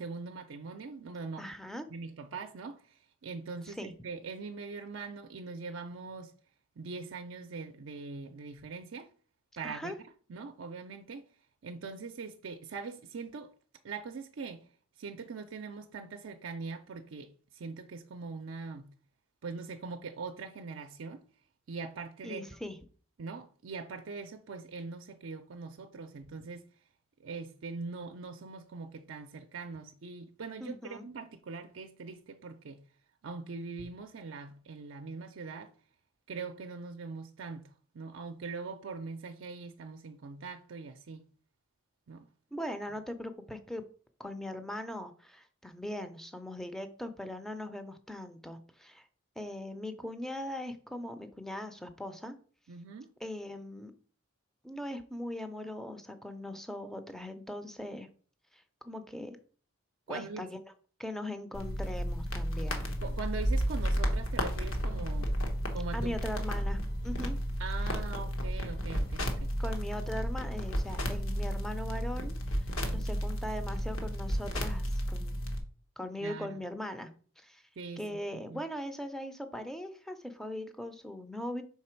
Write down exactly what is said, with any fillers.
segundo matrimonio, no, bueno, no, Ajá. de mis papás, ¿no? Entonces, Sí. este, es mi medio hermano y nos llevamos diez años de, de- de diferencia para Ajá. arriba, ¿no? Obviamente. Entonces, este, ¿sabes? Siento, la cosa es que siento que no tenemos tanta cercanía porque siento que es como una, pues no sé, como que otra generación y aparte de Y eso, sí. ¿no? Y aparte de eso, pues él no se crió con nosotros, entonces, este, no, no somos como que tan cercanos. Y bueno, yo creo en Ujú. particular que es triste porque aunque vivimos en la, en la misma ciudad, creo que no nos vemos tanto, ¿no? Aunque luego por mensaje ahí estamos en contacto y así, ¿no? Bueno, no te preocupes que con mi hermano también somos directos, pero no nos vemos tanto. Eh, mi cuñada es como, mi cuñada, su esposa, Ujú. em, no es muy amorosa con nosotras, entonces como que Cuando cuesta que, dices, no- que nos encontremos también. cu- cuando dices con nosotras, te refieres como, como a A mi tu... otra hermana. Ujú. Ah, ok, ok, ok, ok. Con mi otra hermana, o sea, en- mi hermano varón no se junta demasiado con nosotras, con, conmigo y con mi Claro, hermana. sí, sí, sí, Que sí. bueno, ella ya hizo pareja, se fue a vivir con su novio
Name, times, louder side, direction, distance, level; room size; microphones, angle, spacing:
voice 1, 0.0-1.5 1.9-6.3 6.8-9.1 9.6-10.0 10.3-11.3 11.6-13.5 13.8-14.7 15.0-18.9 19.4-21.2 21.7-22.4 23.2-26.7 27.2-32.8 33.2-35.7 36.3-41.2 42.1-42.3 52.7-53.1 60.1-60.5 63.0-65.3 65.7-66.2 67.6-69.6 72.8-73.1 76.2-76.6 77.8-78.6, right 4 dB, 65° right, 0.5 m, -42 dB
voice 2, 1.4-1.9 3.7-3.9 9.6-9.9 22.2-22.8 30.6-31.0 42.5-43.8 44.2-49.1 49.4-52.3 53.2-53.9 54.6-58.1 58.5-59.4 60.1-60.6 61.0-62.9 65.9-67.4 67.9-68.0 69.6-72.3 72.9-75.4 76.0-77.1 77.4-77.6 78.0-81.6, left 1 dB, ahead, 0.5 m, -40 dB
sound 1, 61.5-75.6, equal, 75° left, 1.2 m, -32 dB
5.8 x 4.1 x 4.4 m
head